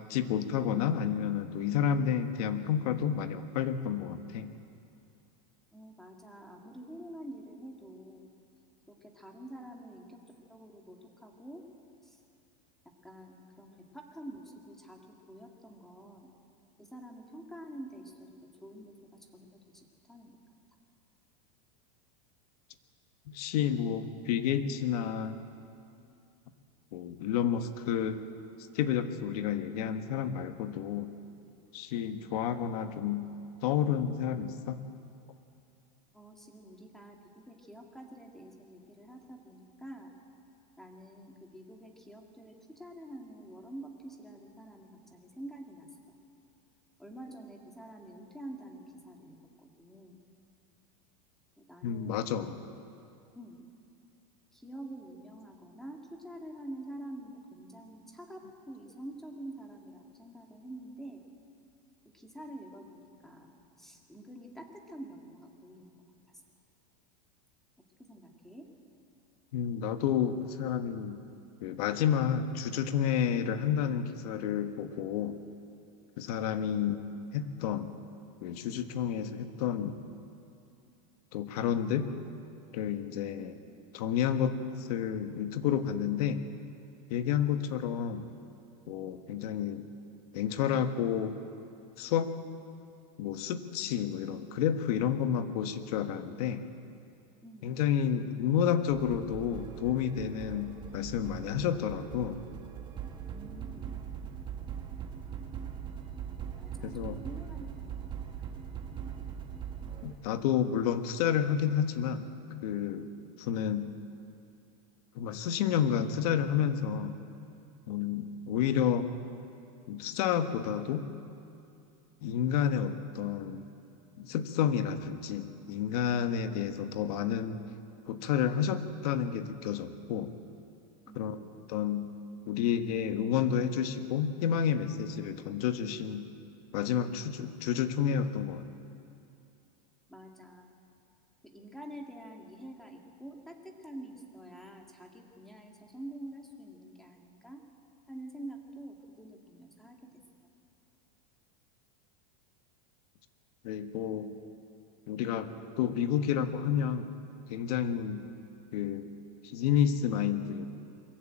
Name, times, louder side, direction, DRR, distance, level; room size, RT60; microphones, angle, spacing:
voice 1, 0.0-4.5 23.3-25.4 26.9-28.2 28.7-31.1 31.7-33.3 33.6-34.8 51.8-52.6 69.5-71.2 71.6-75.4 76.2-77.0 77.3-77.9 78.4-80.0 81.3-82.1 82.7-83.5 83.9-86.4 87.1-88.3 88.9-89.9 90.3-91.4 92.0-92.3 93.2-96.7 97.6-102.4 106.8-107.2 110.0-112.2 112.5-113.0 113.4-113.9 115.1-117.2 117.9-119.1 119.9-121.1 122.2-123.6 124.2-127.6 128.1-130.3 131.1-131.4 131.7-132.1 132.5-136.3 136.7-138.7 153.6-154.4 155.1-155.5 155.8-157.1 157.5-158.2 158.7-159.1 159.4-160.7, left 8 dB, 65° left, 9 dB, 1.4 m, -30 dB
voice 2, 5.7-8.3 8.9-10.2 10.5-11.6 12.0-12.2 13.0-15.0 15.3-16.3 16.8-19.5 19.7-20.4 32.0-32.3 36.1-40.2 40.8-46.2 47.0-50.2 51.6-52.4 53.3-53.7 54.5-61.2 62.1-63.5 63.8-66.0 68.1-68.7 83.4-83.5 97.4-97.7 103.3-104.0 106.6-108.0 108.4-108.5 113.0-113.2 117.9-118.2 126.5-126.6 131.1-131.4 140.1-140.8 141.4-147.6 148.1-150.1 158.0-158.3, right 1 dB, ahead, 1 dB, 2.1 m, -47 dB
sound 1, 98.9-110.2, right 8 dB, 20° right, 1.6 m, -41 dB
22.5 x 14.5 x 9.0 m, 2.6 s
supercardioid pair, 155°, 21 cm